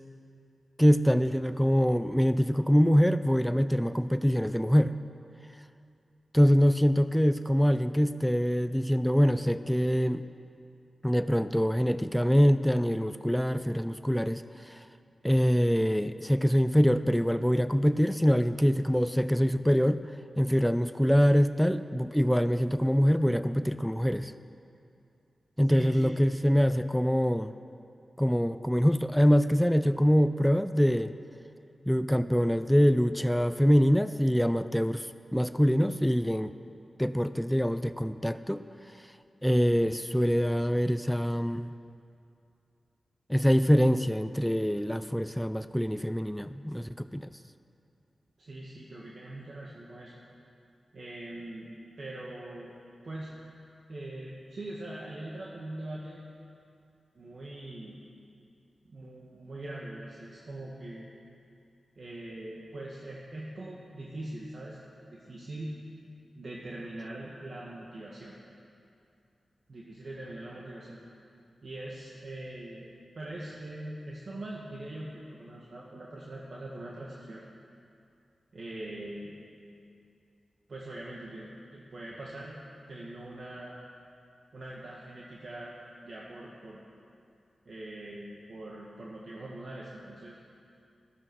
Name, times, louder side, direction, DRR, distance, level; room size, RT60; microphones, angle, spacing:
voice 1, 0.8-4.9 6.3-10.2 11.0-14.8 15.2-20.0 20.4-24.3 25.6-27.5 28.2-31.1 31.9-36.5 37.0-38.6 39.4-41.7 43.3-47.4, equal, 5° left, 12 dB, 0.4 m, -24 dB
voice 2, 25.7-26.1 48.4-50.2 50.9-51.7 52.0-52.7 53.0-53.3 53.9-56.2 57.1-58.0 58.9-61.1 62.0-64.8 65.1-65.8 66.4-68.3 69.7-71.0 71.6-77.4 78.5-79.3 80.7-82.6 82.9-83.7 84.5-85.7 86.0-86.8 87.7-90.4, right 1 dB, 55° right, -4 dB, 1.8 m, -42 dB
15.5 x 13.5 x 6.4 m, 2.6 s
wide cardioid pair, 95°, 0 cm